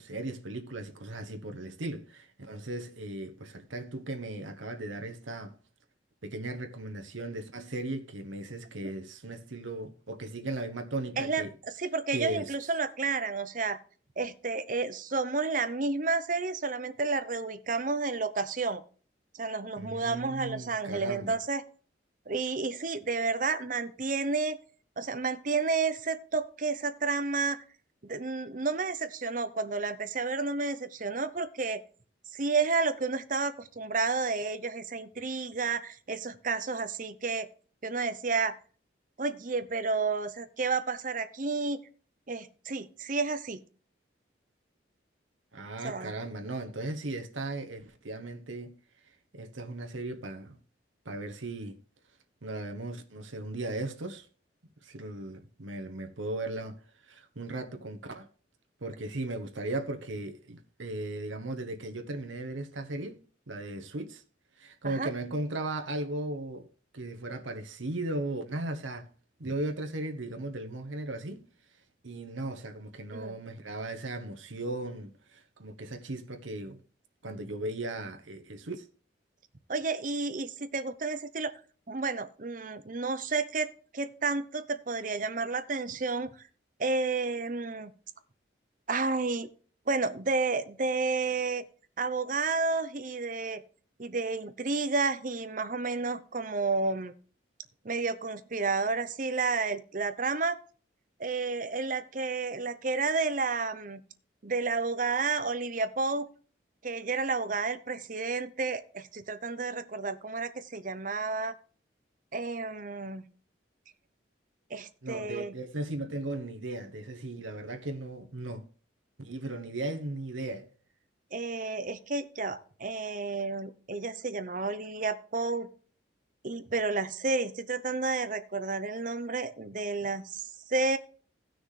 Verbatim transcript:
series, películas y cosas así por el estilo. Entonces, eh, pues ahorita tú que me acabas de dar esta pequeña recomendación de esta serie que me dices que es un estilo o que sigue en la misma tónica Es la, que, sí, porque ellos que es, incluso lo aclaran, o sea, este, eh, somos la misma serie, solamente la reubicamos en locación, o sea, nos, nos mudamos a Los mm, Ángeles, caramba, entonces, y, y sí, de verdad mantiene, o sea, mantiene ese toque, esa trama, de- no me decepcionó, cuando la empecé a ver no me decepcionó porque sí es a lo que uno estaba acostumbrado de ellos, esa intriga, esos casos así que, que uno decía, oye, pero, o sea, ¿qué va a pasar aquí? Eh, sí, sí es así. O ah, sea, caramba, no, entonces sí, esta eh, efectivamente, esta es una serie para, para ver si nos la vemos, no sé, un día de estos, si l- me, me puedo verla un rato con calma, porque sí, me gustaría porque, eh, digamos, desde que yo terminé de ver esta serie, la de Suits, como que no ajá. encontraba algo que fuera parecido, o nada, o sea, yo veo otras series, digamos, del mismo género así, y no, o sea, como que no Mm. me generaba esa emoción, como que esa chispa que cuando yo veía eh, eh, Suits. Oye, y, y si te gustan ese estilo, bueno, mm, no sé qué, qué tanto te podría llamar la atención. em, Ay, bueno, de, de abogados y de, y de intrigas y más o menos como medio conspirador así la, el- la trama, eh, en la que, la que era de la, mm, de la abogada Olivia Pope, que ella era la abogada del presidente, estoy tratando de recordar cómo era que se llamaba, em, No, de, de este, ese sí no tengo ni idea, de ese sí, la verdad que no, no. Y, pero ni idea es ni idea. eh, es que ya, eh, ella se llamaba Olivia Pope. Y, pero la serie, estoy tratando de recordar el nombre de la serie.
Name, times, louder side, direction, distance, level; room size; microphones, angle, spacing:
voice 1, 0.0-5.6 6.2-11.5 12.1-12.5 19.8-21.4 45.5-48.8 49.3-50.6 51.0-51.8 52.4-54.3 54.8-56.8 57.1-58.3 58.8-63.2 63.5-64.2 64.6-66.7 66.9-69.1 69.4-71.5 72.0-76.8 77.2-78.8 115.0-118.6 119.2-120.7, right 2 dB, 90° right, 1.2 m, -37 dB
voice 2, 11.2-11.5 11.8-13.8 14.2-18.8 19.3-21.6 22.3-24.6 25.0-27.6 28.0-31.8 32.3-37.5 37.8-38.6 39.2-41.8 42.3-43.6 45.8-46.1 64.8-65.1 73.1-73.4 79.7-81.6 81.9-86.3 86.8-87.9 88.9-89.5 89.9-91.6 92.0-93.6 94.0-97.1 97.8-100.6 101.2-104.0 104.4-106.3 106.8-111.5 112.3-113.2 114.7-115.5 121.3-125.7 126.4-131.0, right 4 dB, 45° right, 0.8 m, -31 dB
16.5 x 6.2 x 3.3 m
head